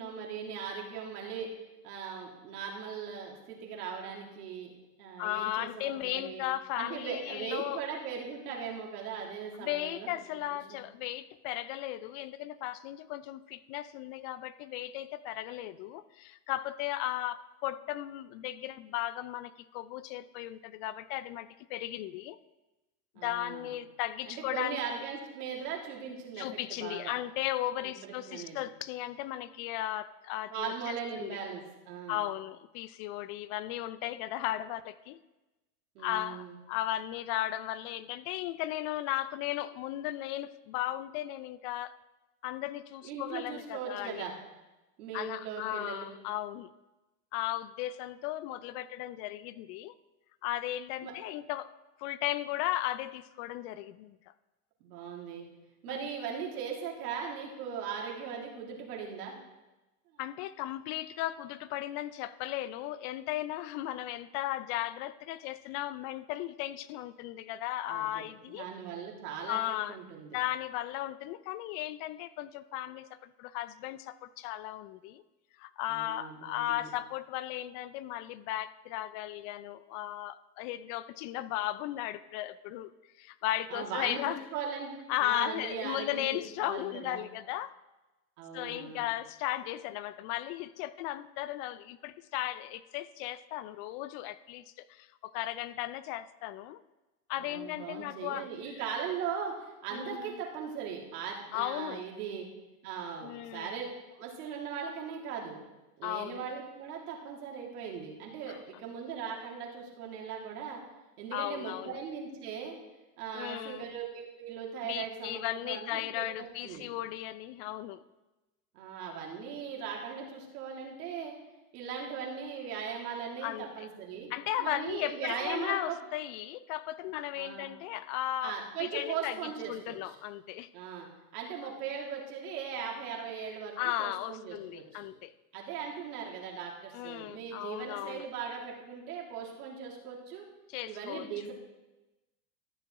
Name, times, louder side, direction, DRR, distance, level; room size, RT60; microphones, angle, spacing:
voice 1, 0.0-1.5 1.8-4.7 5.0-6.4 6.8-10.1 10.7-10.8 23.1-23.7 24.3-27.1 27.8-28.6 30.5-32.3 35.9-36.6 43.0-44.3 45.0-46.1 51.0-51.1 54.8-55.5 55.8-59.3 60.1-60.2 67.8-68.2 68.5-69.6 69.9-70.4 75.9-76.8 83.7-84.9 85.2-87.2 88.4-89.0 97.4-102.5 102.8-103.8 104.1-105.6 106.0-110.8 111.2-112.7 113.2-116.9 118.7-121.3 121.7-124.3 124.6-126.0 127.3-127.7 128.4-130.2 130.7-131.1 131.3-135.1 135.5-140.4 140.9-141.5, right 7 dB, 75° right, -1 dB, 2.7 m, -39 dB
voice 2, 5.2-7.8 9.6-22.4 23.2-24.8 26.4-31.4 32.1-35.2 36.0-42.0 42.4-44.3 45.1-46.7 47.3-49.9 50.4-51.7 52.0-54.2 55.9-56.0 60.2-68.7 69.5-70.0 70.3-75.2 75.6-82.9 83.2-84.4 85.1-87.7 88.5-96.8 97.3-98.5 99.9-100.3 101.5-102.0 103.2-103.7 106.0-106.5 108.5-108.6 111.3-112.0 113.3-113.8 114.8-118.0 123.4-123.7 124.3-130.7 133.8-135.3 136.9-138.2 140.7-141.3, left 14 dB, 50° left, 16 dB, 0.5 m, -36 dB
13.5 x 6.9 x 3.7 m, 1.0 s
hypercardioid pair, 105°, 47 cm